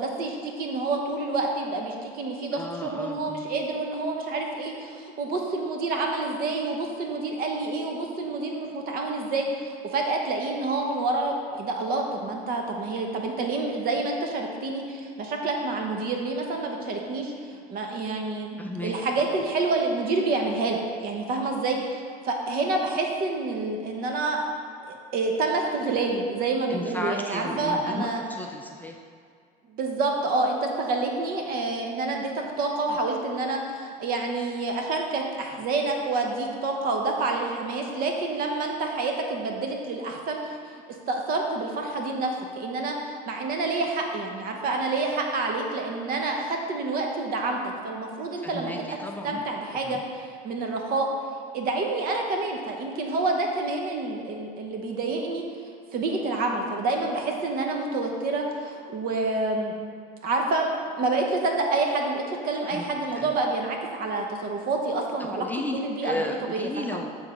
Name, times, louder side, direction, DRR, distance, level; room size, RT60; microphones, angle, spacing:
voice 1, 0.0-24.4 24.8-28.2 29.7-40.6 40.9-49.0 49.2-50.0 50.4-51.1 51.5-55.4 55.9-59.8 60.2-60.7 61.0-65.5 65.7-67.0, right 3 dB, 55° right, 2 dB, 1.0 m, -28 dB
voice 2, 2.5-3.5 18.6-18.9 26.7-29.0 48.3-49.4 49.8-50.0 62.6-62.9 63.1-63.4 65.2-67.1, left 2 dB, 10° left, 2 dB, 0.4 m, -34 dB
7.6 x 3.5 x 5.2 m, 2.1 s
supercardioid pair, 110°, 18 cm